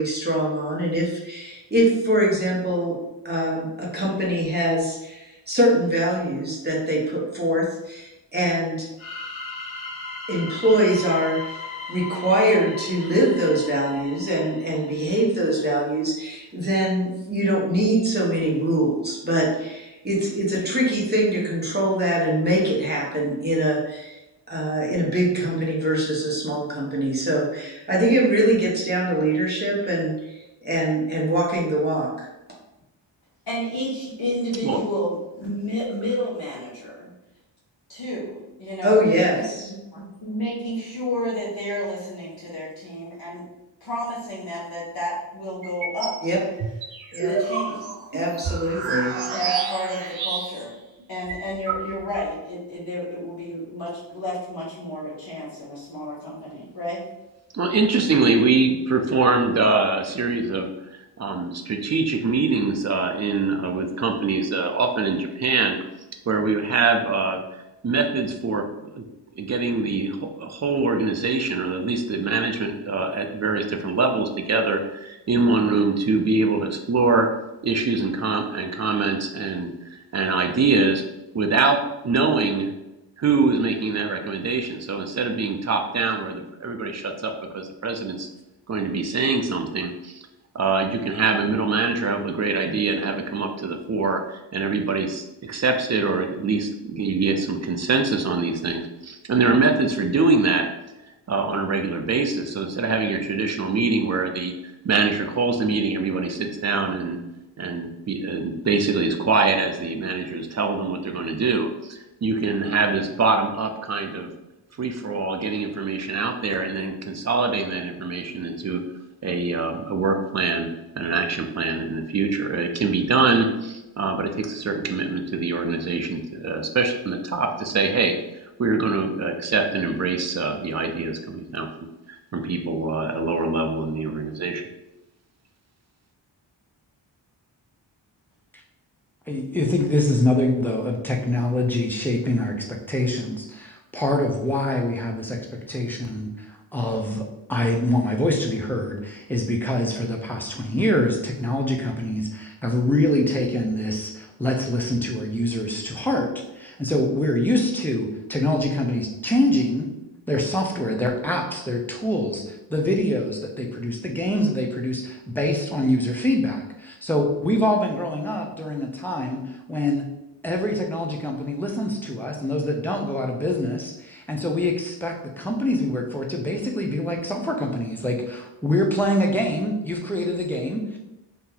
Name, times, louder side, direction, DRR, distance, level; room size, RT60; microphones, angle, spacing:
voice 1, 0.0-3.0 3.2-8.9 10.3-24.2 24.5-32.3 38.8-39.7 46.2-46.4 47.1-47.3 48.1-49.1, right 1 dB, 20° right, -4 dB, 1.2 m, -23 dB
sound 1, 9.0-15.6, left 4 dB, 85° left, 0.8 m, -37 dB
voice 2, 33.5-37.1 37.9-39.0 39.4-43.5 43.8-46.1 47.2-47.9 48.8-50.8 51.1-57.0, equal, 55° left, -7 dB, 1.1 m, -31 dB
sound 2, 45.6-46.2 46.6-50.8 51.0-51.1 51.3-52.3, right 6 dB, 80° right, 0.6 m, -28 dB
voice 3, 57.5-60.7 61.2-65.8 66.3-67.4 67.8-69.0 69.4-77.3 77.6-81.0 81.3-82.7 83.2-88.3 88.7-90.2 90.5-100.7 101.3-104.5 104.8-107.2 107.6-114.3 114.8-118.8 119.2-120.7 121.0-128.2 128.6-131.7 132.1-134.6, right 4 dB, 35° right, 5 dB, 0.5 m, -23 dB
voice 4, 139.3-156.3 156.6-159.9 160.3-170.0 170.4-181.0, left 1 dB, 5° left, 1 dB, 0.7 m, -25 dB
2.8 x 2.7 x 3.8 m, 0.96 s
cardioid pair, 55°, 46 cm